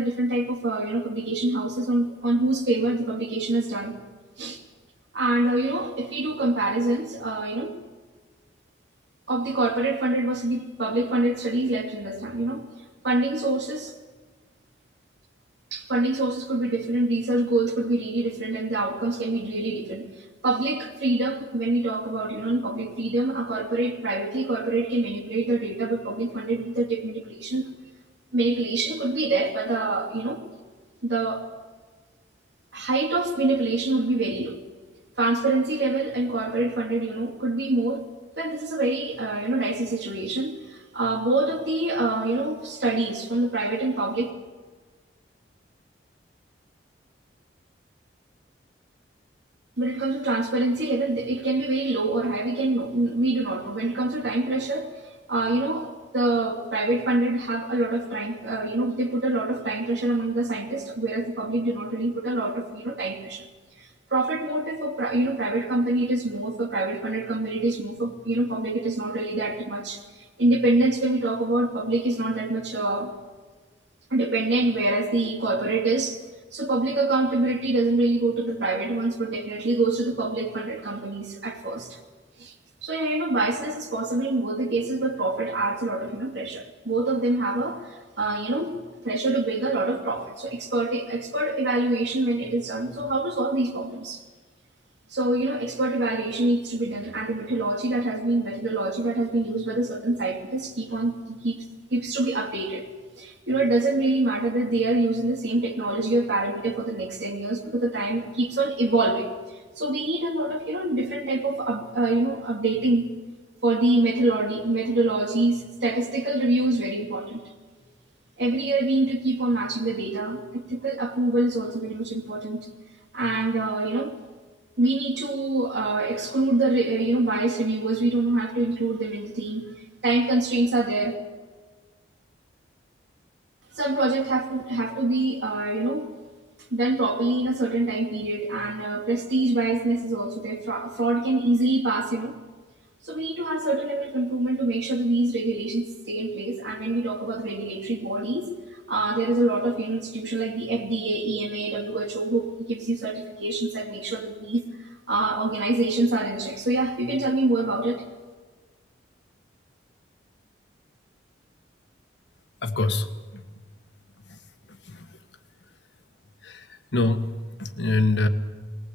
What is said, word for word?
different type of uh, you know publication houses on, on whose favor the publication is done. And uh, you know if we do comparisons, uh, you know of the corporate funded versus the public funded studies, let's understand. You know funding sources funding sources could be different, research goals could be really different, and the outcomes can be really different. Public freedom, when we talk about, you know in public freedom, a corporate privately corporate can manipulate the data, but public funded, the manipulation manipulation could be there, but the you know the height of manipulation would be very low. Transparency level and corporate funded, you know could be more. Well, this is a very uh, you know dicey situation. Uh, both of the uh, you know studies from the private and public when it comes to transparency level, th- it can be very low or high. We can know, we do not know. When it comes to time pressure, uh, you know, the private funded have a lot of time. Uh, you know, they put a lot of time pressure among the scientists, whereas the public do not really put a lot of you know time pressure. Profit motive for pri- you know private company, it is more. For private funded company, it is more. For you know public, it is not really that much. Independence, when we talk about public, is not that much uh, dependent, whereas the corporate is. So public accountability doesn't really go to the private ones, but definitely goes to the public funded companies at first. So yeah, you know, biasness is possible in both the cases, but profit adds a lot of you know pressure. Both of them have a uh, you know pressure to bring a lot of profit. So expert expert evaluation when it is done. So how to solve these problems? So you know, expert evaluation needs to be done, and the methodology that has been methodology that has been used by the certain scientists keep on keeps keeps to be updated. You know, it doesn't really matter that they are using the same technology or parameter for the next ten years, because the time keeps on evolving. So we need a lot of you know different type of up, uh, you know updating for the methodology methodologies. Statistical review is very important. Every year we need to keep on matching the data. Ethical approval is also very much important, and uh, you know we need to uh, exclude the re- uh, you know biased reviewers. We don't have to include them in the team. Time constraints are there. Some projects have to have to be uh, you know done properly in a certain time period, and uh, prestige biasness is also there. Fra- fraud can easily pass, you know so we need to have certain level of improvement to make sure that these regulations stay in place. And when we talk about the regulatory bodies, uh, there is a lot of you know institutions like the F D A, E M A, W H O who gives you certifications and make sure that these uh, organizations are in check. So yeah, you can tell me more about it. Of course. No. And uh,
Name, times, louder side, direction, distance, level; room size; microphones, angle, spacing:
voice 1, 0.0-4.0 4.4-4.6 5.1-7.7 9.3-12.7 13.0-13.9 15.7-20.1 20.4-27.6 28.3-30.4 31.0-31.4 32.7-34.6 35.2-38.1 38.4-44.3 49.8-54.9 55.3-63.5 63.8-70.0 70.4-73.1 74.1-76.2 76.5-82.0 82.4-82.5 82.8-88.8 89.0-94.2 95.1-101.7 101.9-102.9 103.2-109.3 109.8-113.1 113.6-117.4 118.4-122.7 123.1-124.2 124.8-129.7 130.0-131.1 133.7-136.1 136.7-142.4 143.0-148.5 148.9-154.6 155.1-158.1, right 2 dB, 70° right, 2.7 m, -25 dB
voice 2, 162.6-163.1 163.3-163.4 164.9-165.1 166.4-166.7 166.9-167.3 167.6-168.3, left 2 dB, 70° left, 1.4 m, -24 dB
20.5 x 19.0 x 8.4 m
head